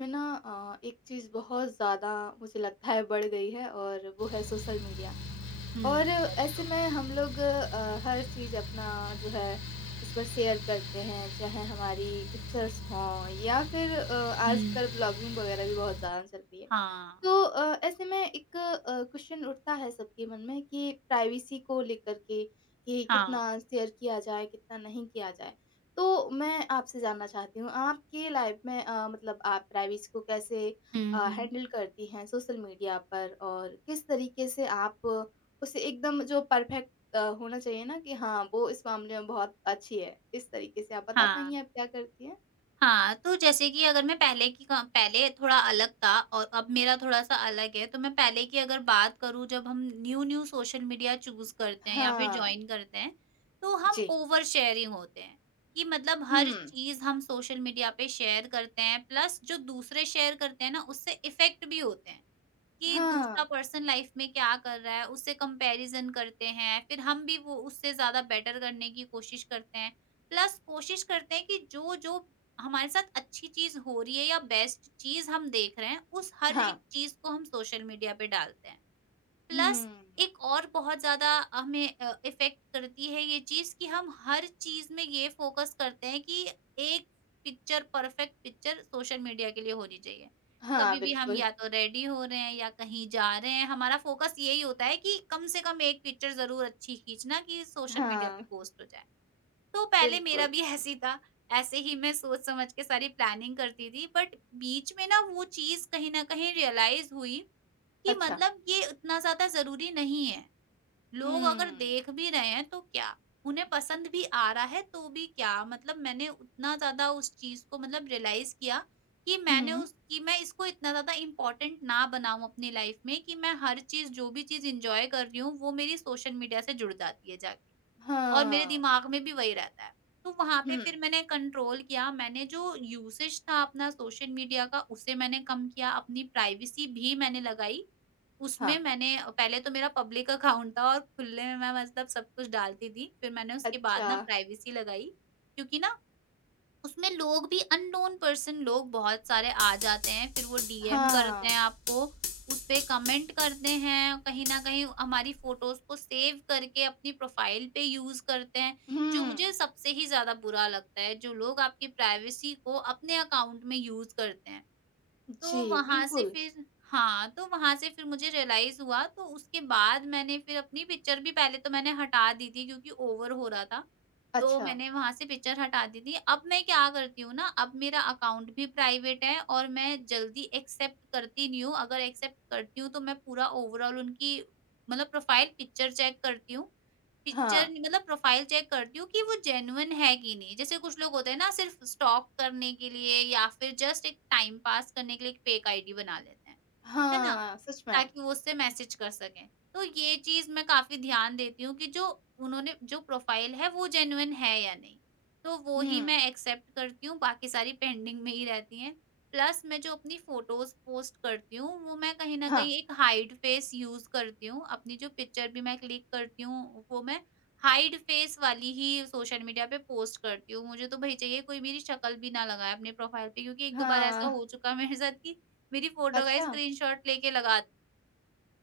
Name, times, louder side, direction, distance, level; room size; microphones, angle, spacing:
voice 1, 0.0-5.1 5.8-9.6 10.2-16.7 17.2-19.9 20.2-22.5 22.9-25.5 26.0-30.7 31.1-35.2 35.6-36.8 37.1-42.4 51.9-52.5 53.9-54.1 56.3-56.7 62.9-63.4 76.5-76.7 79.5-79.9 90.6-91.4 97.9-98.4 100.0-100.5 108.3-108.4 111.2-111.7 119.5-119.8 128.0-128.7 130.7-130.9 138.6-138.8 143.6-144.3 150.8-151.5 158.9-159.4 165.3-166.3 174.3-174.7 187.3-187.7 196.8-198.0 205.8-206.1 212.5-212.7 223.7-224.3 226.1-226.6, left 3 dB, 20° left, 0.4 m, -33 dB
Mechanical fan, 4.2-16.1, left 2 dB, 65° left, 0.7 m, -40 dB
voice 2, 5.7-6.1 14.4-14.8 16.7-17.2 23.1-23.4 30.9-31.5 41.2-41.5 42.8-53.1 53.6-55.4 55.8-62.2 62.8-69.9 70.3-72.2 72.6-73.1 73.3-74.7 75.0-78.8 79.5-79.8 80.2-86.5 86.8-87.0 87.5-90.3 90.8-99.0 99.7-101.2 101.5-107.4 108.0-110.4 111.1-113.1 113.4-118.8 119.3-127.6 128.3-129.9 130.2-137.8 138.4-145.1 145.6-146.0 147.0-152.1 152.5-158.7 159.1-164.6 165.4-166.5 166.9-173.8 174.4-184.4 184.9-185.5 185.8-186.7 187.3-196.3 197.1-197.4 197.9-199.5 199.7-204.9 205.4-208.9 209.3-217.2 217.6-225.3 225.7-227.6, right 9 dB, 75° right, 0.3 m, -31 dB
sound 1, 149.3-154.0 154.5-155.4, left 7 dB, 90° left, 0.9 m, -36 dB
3.1 x 2.1 x 2.4 m
head